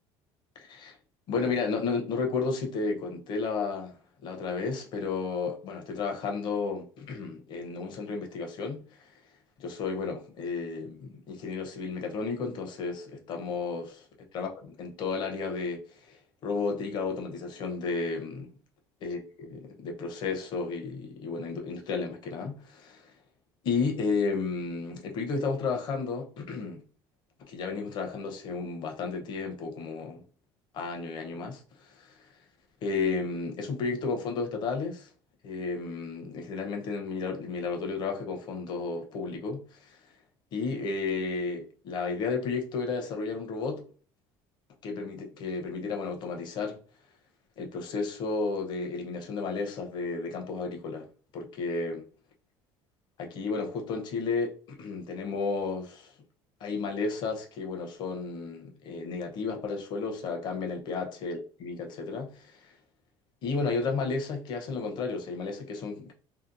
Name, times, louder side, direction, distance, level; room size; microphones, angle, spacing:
voice 1, 0.6-1.0 1.3-9.2 9.6-14.1 14.3-18.5 19.0-23.1 23.6-26.8 27.4-30.2 30.7-32.3 32.8-35.1 35.4-40.0 40.5-43.8 44.8-46.8 47.6-51.1 51.3-52.0 53.2-56.1 56.6-62.7 63.4-66.1, left 4 dB, 45° left, 0.7 m, -33 dB
2.7 x 2.1 x 2.5 m
cardioid pair, 160°, 10 cm